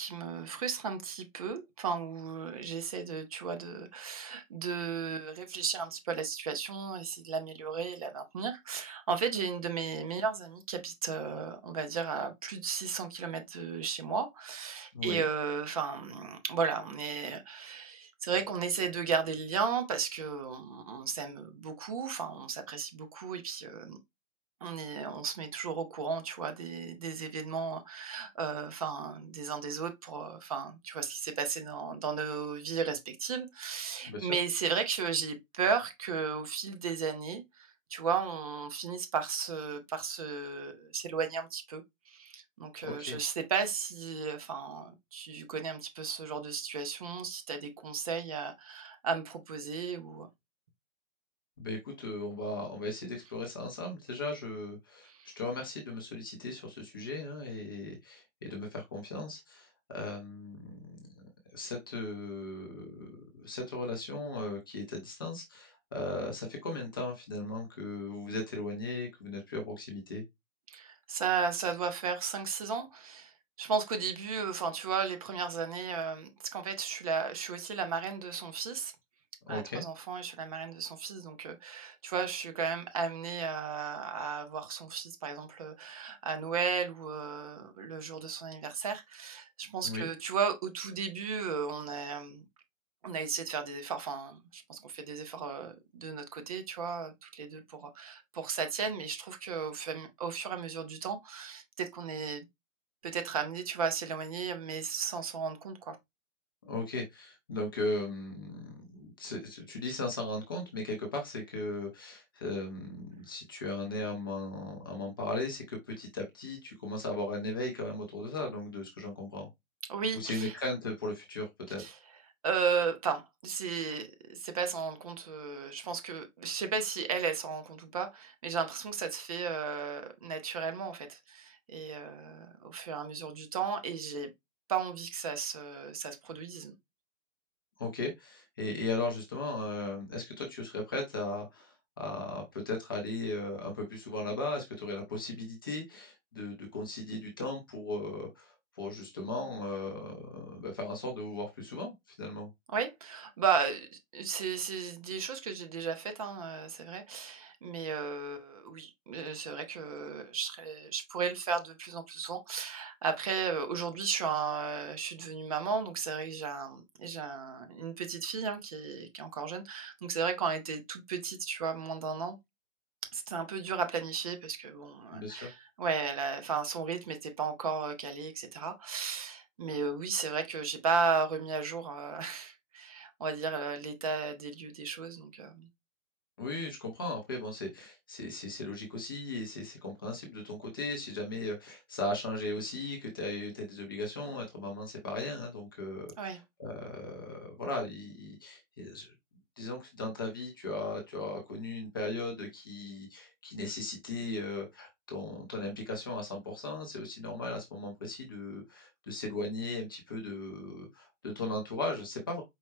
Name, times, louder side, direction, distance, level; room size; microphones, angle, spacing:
voice 1, 0.0-24.0 24.6-50.3 55.0-55.3 70.7-73.3 73.6-78.9 79.5-92.4 93.0-102.5 103.0-106.0 119.9-120.5 121.8-121.9 122.4-134.3 134.7-136.7 152.7-172.4 173.1-185.7 196.2-196.4, right 6 dB, 25° right, 0.6 m, -35 dB
voice 2, 14.9-15.2 34.1-34.3 42.8-43.2 51.6-55.1 55.4-61.0 61.5-63.1 63.3-70.2 79.5-79.8 89.8-90.1 106.6-119.5 120.1-121.9 137.8-152.5 175.1-175.5 186.4-199.1 199.6-212.4, left 2 dB, 15° left, 0.5 m, -37 dB
4.7 x 2.1 x 4.3 m
figure-of-eight pair, 140°, 41 cm